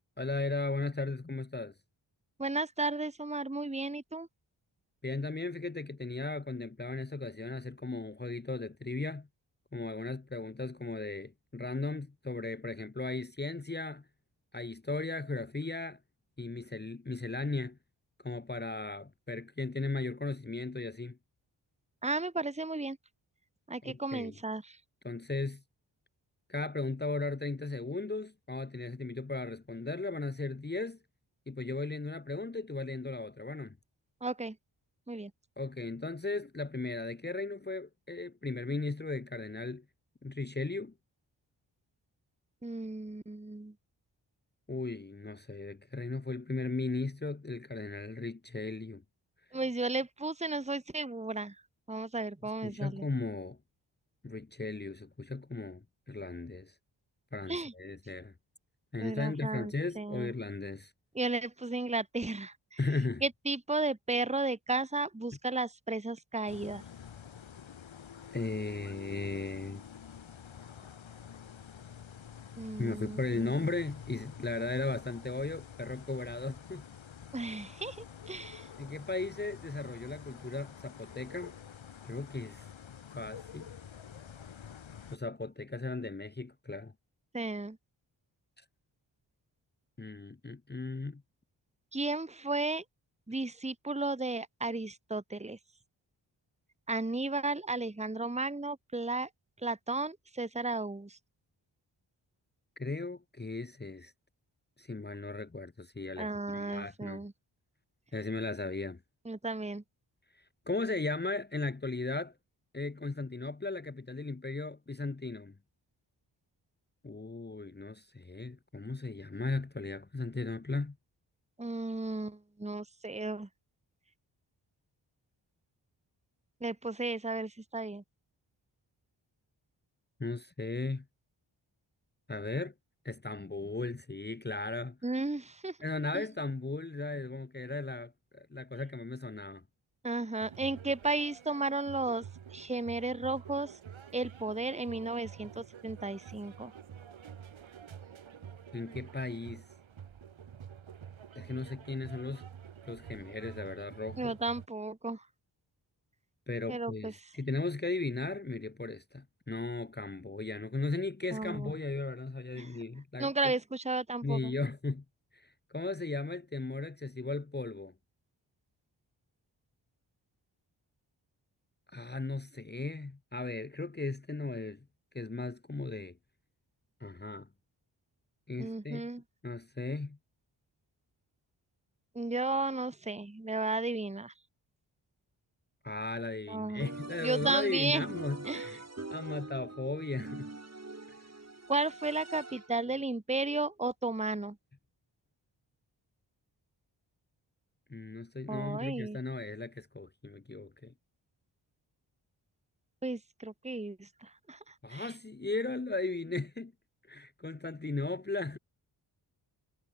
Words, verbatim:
Hola, Ira, buenas tardes, ¿cómo estás? Buenas tardes, Omar. Muy bien, ¿y tú? Bien, también fíjate que tenía contemplado en esta ocasión hacer como un jueguito de trivia, como algunas preguntas como de randoms sobre, por ejemplo, hay ciencia, hay historia, geografía y miscel- miscelánea, como para ver quién tiene mayor conocimiento y así. Ah, me parece muy bien. Hay que Ok, comenzar. entonces cada pregunta va a durar treinta segundos, vamos a tener ese tiempo para responderla, van a ser diez y pues yo voy leyendo una pregunta y tú vas leyendo la otra, bueno. Ok, muy bien. Ok, entonces la primera, ¿de qué reino fue el primer ministro del cardenal Richelieu? Mm, Uy, no sé, ¿de qué reino fue el primer ministro del cardenal Richelieu? pues yo le puse, no soy segura. Vamos a ver Se cómo me escucha sale. como Richelieu, se escucha como irlandés, francés, era. ¿Está Era entre francés o francés. irlandés? Yo le puse Inglaterra. ¿Qué tipo de perro de casa busca las presas caídas? Eh, Me fui por el Mm, nombre y la verdad era bastante obvio, perro cobrado. ¿En qué país se desarrolló la cultura zapoteca? Creo que es fácil. Los zapotecas eran de México, claro. sí. Mm, mm, mm. ¿Quién fue discípulo de Aristóteles? Aníbal, Alejandro Magno, Pla- Platón, César Augusto. Creo que es este. Si mal no recuerdo, sí, Alejandro Ah, Magno. sí, Ya sí me la sabía. yo también. ¿Cómo se llama en la actualidad eh, Constantinopla, la capital del Imperio Bizantino? Uy, no sé. ¿Cómo se llama en la actualidad Constantinopla? Mm, no sé, le puse esa a ver si está bien. No sé. A ver. Estambul, sí, claro. Mm, Me sonaba Estambul, ¿sabes? Como que era la, la cosa que más me sonaba. ajá. ¿En qué país tomaron los Jemeres Rojos el poder en mil novecientos setenta y cinco? ¿En qué país? Es que no sé quiénes son los, los gemeres, la verdad, Yo rojos. tampoco, Pero pero pues, pues, si tenemos que adivinar, me iré por esta. No, Camboya. No, no sé ni qué es no, Camboya, yo la verdad no sabía ni, la- nunca la había escuchado ni tampoco. yo. ¿Cómo se llama el temor excesivo al polvo? Ah, no sé. A ver, creo que este no es, que es más como de... Ajá. Este, Ujú. no sé. Yo no sé, le voy a adivinar. Ah, la adiviné. Ah, Los yo dos la también. adivinamos. Amatafobia. ¿Cuál fue la capital del Imperio Otomano? No estoy, no, creo que esta Ay, no es la que escogí, me equivoqué. pues creo que esta. Ah, sí, era, la adiviné. Constantinopla.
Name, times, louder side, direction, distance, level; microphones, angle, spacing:
voice 1, 0.2-1.7 5.0-9.3 9.7-14.0 14.5-16.0 16.4-17.8 18.2-21.2 23.8-24.3 25.0-25.6 26.5-31.0 31.5-33.8 35.6-39.8 40.2-40.9 44.7-49.0 52.6-53.6 54.2-56.7 57.3-58.3 58.9-60.9 62.8-63.2 68.3-69.8 72.8-76.8 78.8-81.5 82.0-82.7 83.1-83.7 85.1-86.9 88.6-88.7 90.0-91.2 102.8-104.1 104.8-107.2 108.1-109.0 110.3-112.3 112.7-115.5 117.0-121.0 130.2-131.0 132.3-132.7 133.0-135.0 135.8-139.6 148.7-149.6 151.3-152.4 152.8-154.4 156.5-163.5 164.2-165.0 165.3-167.9 171.9-174.8 175.1-176.2 177.0-177.5 178.5-179.1 179.4-180.2 185.8-188.8 189.1-190.5 197.9-200.9 204.8-206.7 207.1-208.6, left 3 dB, 20° left, 1.1 m, -36 dB
voice 2, 2.4-4.3 22.0-23.0 23.7-24.8 34.2-34.6 35.1-35.3 42.6-43.7 49.5-51.6 51.9-53.0 57.5-57.7 59.0-60.3 61.2-62.8 63.2-66.8 72.6-73.5 77.3-78.7 87.3-87.8 91.9-92.8 93.3-95.6 96.9-99.3 99.6-101.2 106.2-107.3 109.3-109.8 121.6-123.5 126.6-128.0 135.0-135.8 136.1-136.2 140.0-142.2 142.5-143.7 144.1-146.7 154.2-155.2 156.7-157.1 161.3-161.7 162.6-162.7 163.2-164.5 178.6-179.2 182.2-184.3 186.5-186.9 187.2-188.0 188.5-188.7 191.7-194.6 198.5-199.2 203.0-205.1, right 2 dB, 15° right, 1.7 m, -34 dB
sound 1, 66.5-85.2, left 8 dB, 70° left, 1.7 m, -48 dB
sound 2, 140.4-154.7, right 8 dB, 70° right, 1.7 m, -49 dB
sound 3, 186.8-192.9, right 3 dB, 30° right, 6.3 m, -43 dB
cardioid pair, 50°, 49 cm